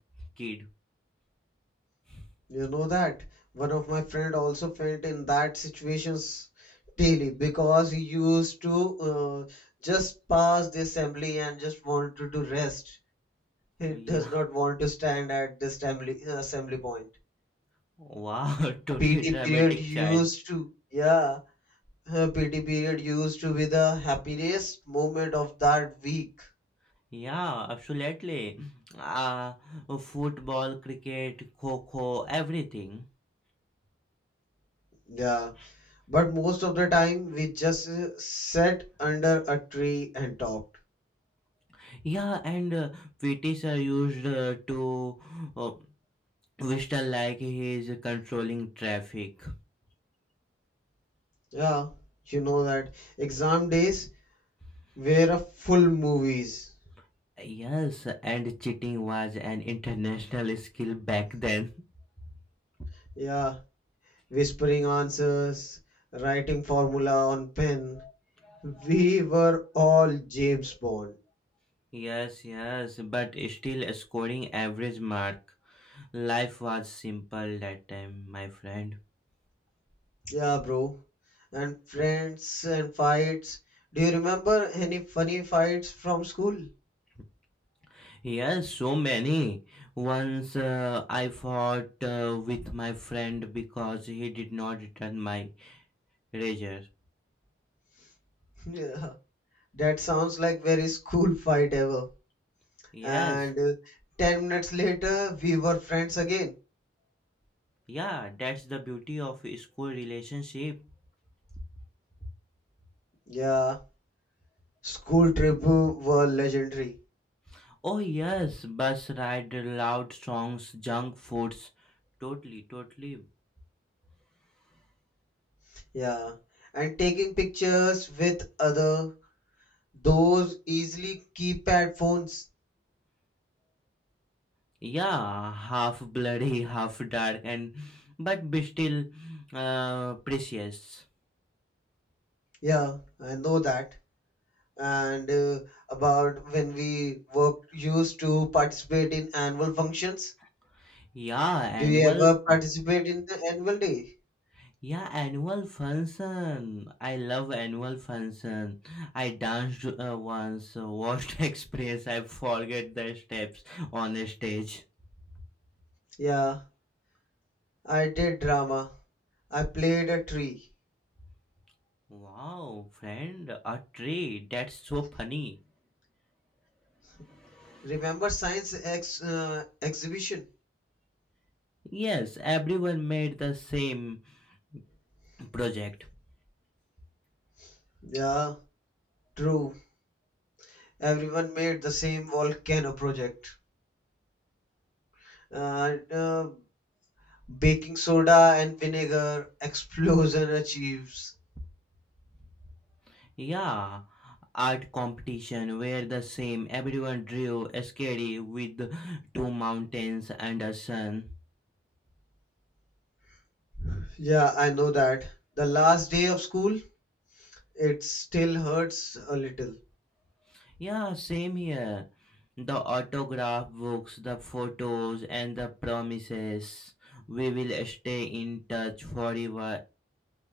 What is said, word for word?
kid. You know that one of my friend also felt in that situations daily because he used to uh, just pass the assembly and just wanted to rest. He does Yeah. not want to stand at the assembly assembly point. Wow, totally P T period dramatic child. used to, yeah, uh, P T period used to be the happiest moment of that week. Yeah, absolutely. Uh, Football, cricket, kho everything. Yeah, but most of the time we just uh, sat under a tree and talked. Yeah, and uh, P T sir used uh, to uh, whistle like he is controlling traffic. Yeah, you know that exam days were a full movies. Yes, and cheating was an international skill back then. Yeah, whispering answers, writing formula on pen. We were all James Bond. Yes, yes, but still scoring average mark. Life was simple that time, my friend. Yeah, bro. And friends and fights. Do you remember any funny fights from school? Yes, so many. Once uh, I fought uh, with my friend because he did not return my razor. Yeah, that sounds like very school fight ever. Yes, And uh, ten minutes later, we were friends again. yeah, that's the beauty of a school relationship. Yeah, school trip uh, were legendary. Oh yes, bus ride, loud songs, junk foods. Totally, totally. Yeah, and taking pictures with other those easily keypad phones. Yeah, half bloody, half dark, and but be still uh, precious. Yeah, I know that. And uh, about when we worked used to participate in annual functions. Yeah, Do you annual. ever participate in the annual day? Yeah, annual function. I love annual function. I danced uh, once. Uh, worst experience. I forget the steps on a stage. Yeah, I did drama. I played a tree. Wow, friend, a tree. That's so funny. Remember science ex uh, exhibition? Yes, everyone made the same project. Yeah, true. Everyone made the same volcano project. Uh, uh, Baking soda and vinegar explosion achieves. Yeah, art competition were the same. Everyone drew a scary with two mountains and a sun. Yeah, I know that. The last day of school, it still hurts a little. Yeah, same here. The autograph books, the photos, and the promises. We will stay in touch forever.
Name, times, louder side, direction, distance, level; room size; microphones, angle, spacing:
voice 1, 2.5-3.1 3.5-6.4 7.0-13.0 13.8-17.1 19.0-20.7 20.9-21.4 22.1-26.3 35.1-35.5 36.1-40.6 51.5-51.9 52.3-54.1 55.0-56.7 63.2-63.5 64.3-65.8 66.1-68.0 68.6-71.1 80.3-80.9 81.5-83.6 83.9-86.7 98.6-99.1 99.7-102.1 103.0-103.7 104.2-106.5 113.3-113.8 114.8-116.9 125.9-126.3 126.7-129.1 130.0-132.4 142.6-143.8 144.8-145.6 145.9-150.3 151.8-154.0 166.2-166.6 167.9-168.9 169.5-170.6 177.8-180.4 188.0-188.5 189.4-189.7 191.0-193.5 195.3-196.6 197.5-199.4 199.7-201.3 213.8-215.3 215.6-216.8 217.8-219.7, left 1 dB, 40° left, 1.1 m, -26 dB
voice 2, 13.9-14.4 18.0-20.2 27.1-31.3 31.6-33.1 35.6-35.7 41.8-45.7 46.6-49.5 57.4-61.7 68.0-68.1 68.4-68.9 71.9-75.3 75.7-79.0 87.9-95.8 96.3-96.8 102.9-103.5 107.9-110.8 117.5-121.7 122.2-123.2 134.8-141.0 150.8-152.5 154.6-164.8 172.1-175.6 177.3-178.0 181.9-184.2 184.7-184.8 185.4-185.9 203.1-211.3 220.5-222.0 222.6-229.8, left 1 dB, 5° left, 0.5 m, -33 dB
2.4 x 2.1 x 3.1 m
head